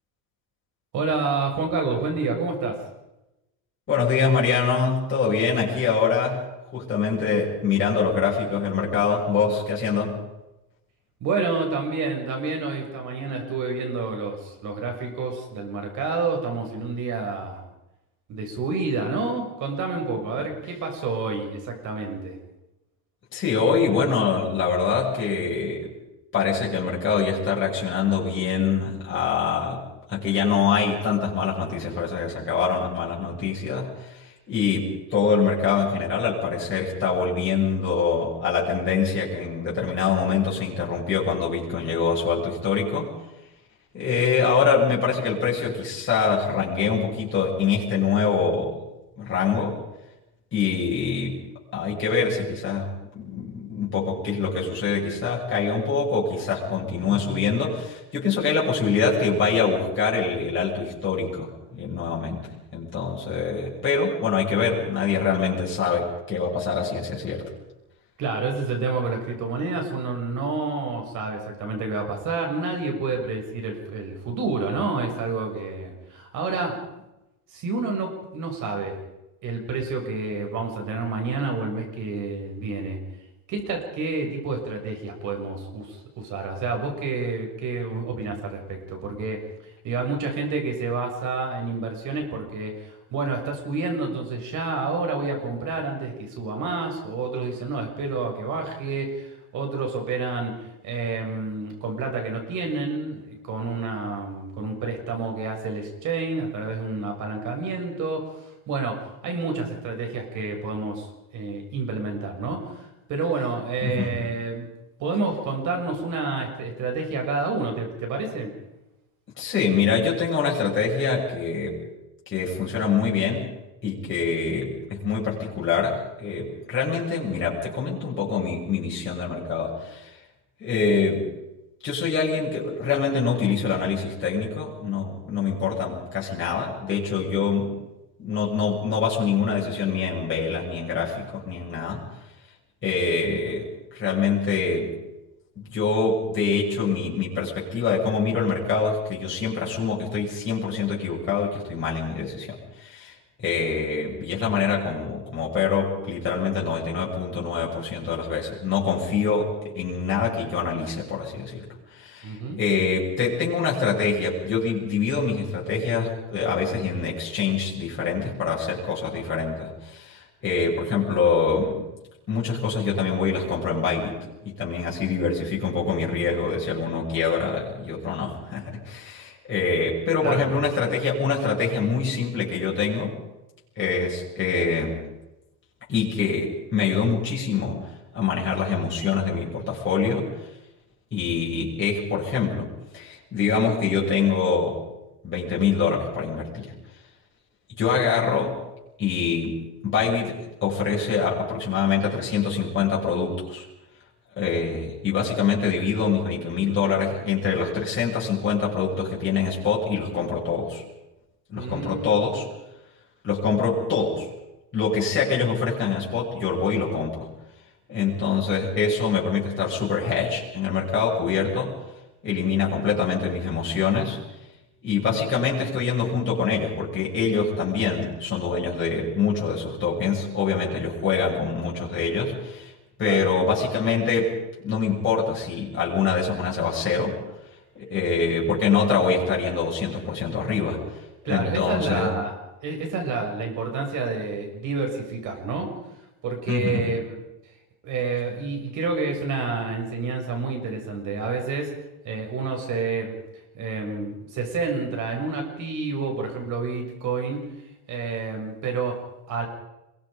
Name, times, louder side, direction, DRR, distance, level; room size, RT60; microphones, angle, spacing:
voice 1, 0.9-2.8 11.2-17.6 18.3-22.4 68.2-76.8 77.5-79.0 79.4-83.0 83.5-89.4 89.8-108.3 108.7-111.1 111.3-112.7 113.1-114.7 115.0-118.5 162.2-162.6 180.2-180.5 211.6-212.1 233.0-233.3 241.2-242.3 242.6-245.7 246.2-247.2 247.8-251.7 252.1-253.2 253.5-257.5 257.9-259.5, right 4 dB, 45° right, 4 dB, 7.0 m, -29 dB
voice 2, 3.9-6.4 6.7-10.1 23.3-25.9 26.3-29.8 30.1-43.1 43.9-48.8 49.2-49.8 50.5-51.4 51.7-52.9 53.1-62.5 62.7-67.5 113.8-114.1 119.4-121.8 122.3-123.5 123.8-130.1 130.6-131.3 131.8-137.7 138.2-142.0 142.8-144.9 145.6-153.1 153.4-161.7 161.9-171.8 172.3-174.2 174.4-183.2 183.8-185.0 185.9-187.8 188.1-190.3 191.1-192.7 192.9-194.8 195.2-196.7 197.8-198.6 199.0-203.6 204.4-210.8 211.5-212.5 213.2-214.3 214.7-217.3 217.9-221.7 222.2-224.2 224.8-232.7 233.0-234.4 234.6-237.2 237.8-240.8 241.2-242.1 246.5-246.8, left 6 dB, 25° left, -5 dB, 7.3 m, -25 dB
27.5 x 23.0 x 5.3 m, 0.93 s
cardioid pair, 145°, 43 cm